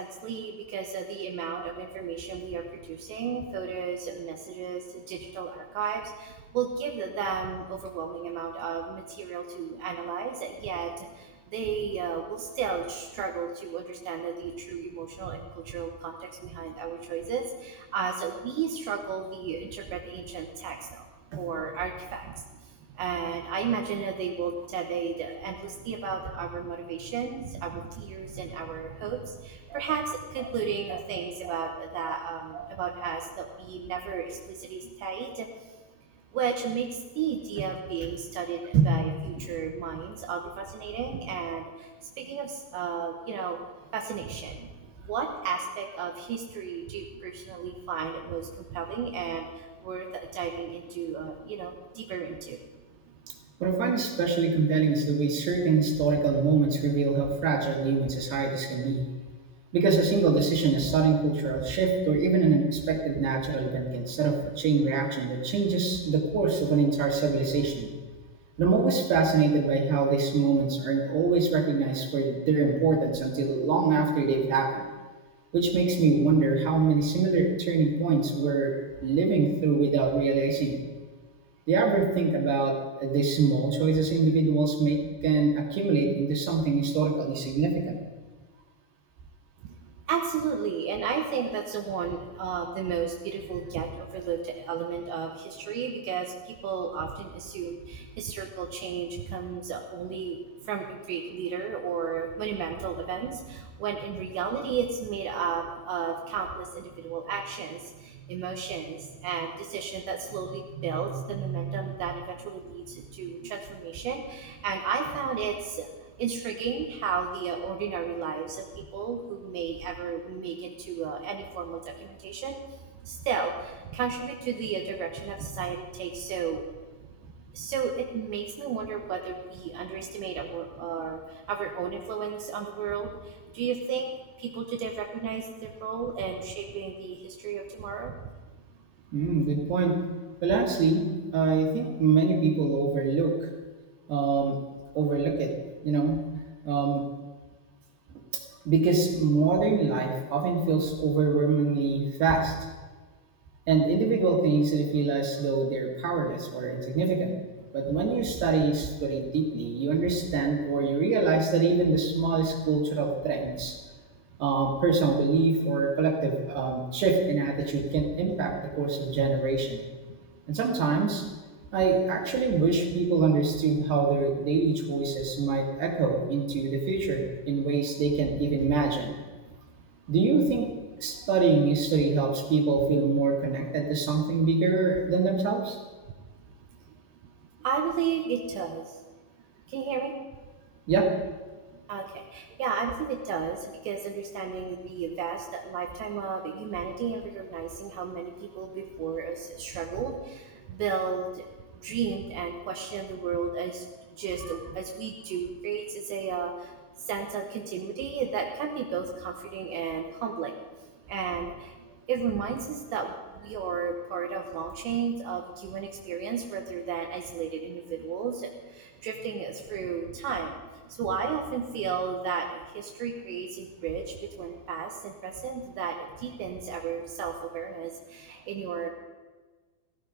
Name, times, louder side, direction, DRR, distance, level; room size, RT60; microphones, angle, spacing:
voice 1, 0.0-21.1 21.3-35.7 36.3-43.6 43.9-44.7 45.0-53.2 89.6-89.8 90.0-126.7 127.4-138.3 170.1-170.2 179.5-179.6 187.2-187.3 187.6-189.0 189.7-190.3 191.7-201.5 201.7-203.9 204.2-228.9, right 7 dB, 85° right, 2 dB, 3.2 m, -33 dB
voice 2, 53.6-59.1 59.7-67.9 68.6-74.8 75.5-80.8 81.7-88.0 139.1-140.0 140.4-141.1 141.3-143.5 144.1-144.6 145.0-145.5 145.8-146.2 146.7-147.0 148.3-152.6 153.7-157.4 157.7-163.8 164.4-169.8 170.5-171.2 171.7-179.1 180.1-180.7 181.0-185.8 190.9-191.1, right 4 dB, 70° right, 3 dB, 3.9 m, -25 dB
17.0 x 14.0 x 5.1 m, 1.3 s
omnidirectional pair, 5.1 m